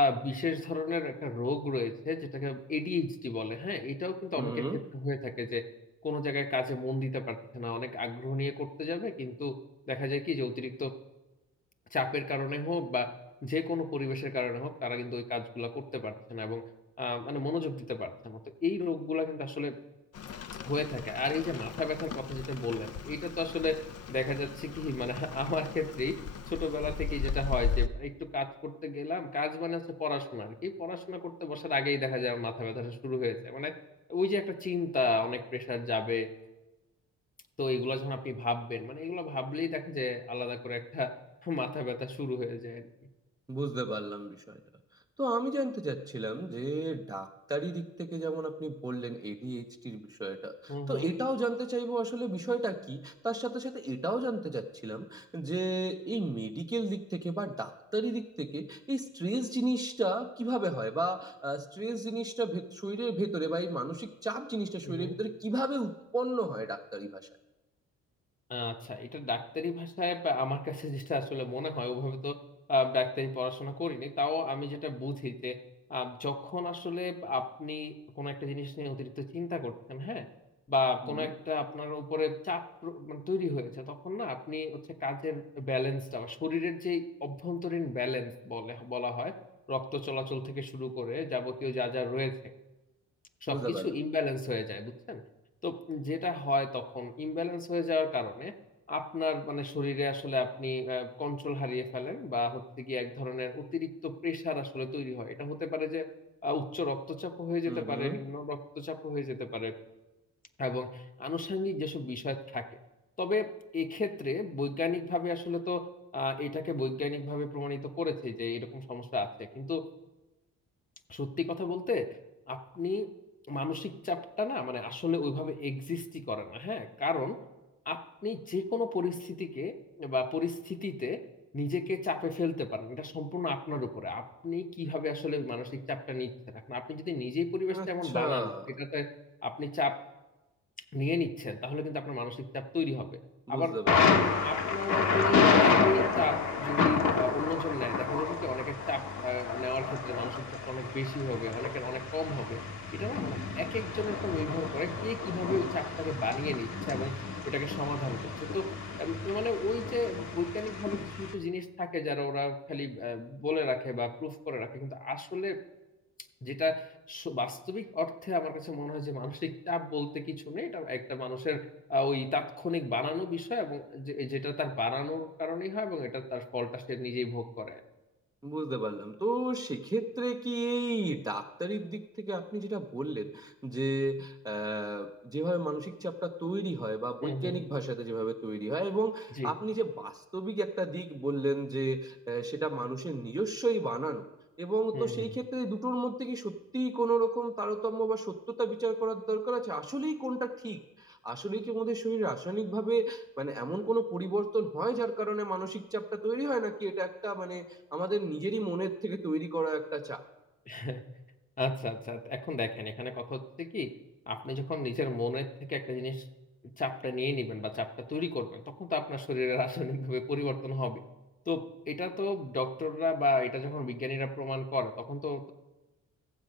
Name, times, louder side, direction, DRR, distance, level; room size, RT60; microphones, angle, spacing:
voice 1, 0.0-5.6 6.0-9.6 9.9-10.9 11.9-13.1 13.4-16.6 17.0-19.8 20.6-23.8 24.1-26.2 26.5-33.7 34.1-36.3 37.6-41.1 41.4-42.9 50.7-51.1 64.8-65.2 68.5-72.4 72.7-75.6 75.9-80.3 80.7-89.3 89.7-92.4 93.4-95.2 95.6-98.5 98.9-106.1 106.4-109.7 110.6-112.7 113.2-115.9 116.1-119.9 121.1-122.2 122.5-123.1 123.5-127.4 127.9-131.2 131.5-138.5 138.8-139.1 139.4-140.0 140.9-143.1 143.5-152.6 152.9-158.7 159.0-165.6 166.4-177.8 187.2-187.6 189.4-189.5 194.9-195.3 210.7-211.1 211.6-213.9 214.3-216.3 216.8-221.0 221.5-225.5, left 3 dB, 25° left, 6 dB, 1.0 m, -33 dB
voice 2, 4.4-4.8 43.5-44.6 45.2-67.2 81.1-81.3 93.5-93.9 107.7-108.2 137.7-138.6 143.5-144.0 178.4-194.2 194.6-210.2, right 2 dB, 10° right, 4 dB, 0.7 m, -33 dB
Rain, 20.1-27.9, left 6 dB, 55° left, 0.6 m, -36 dB
Thunder, 143.9-161.3, left 5 dB, 70° left, 1.4 m, -30 dB
14.5 x 7.3 x 5.2 m, 1.0 s
cardioid pair, 90°, 30 cm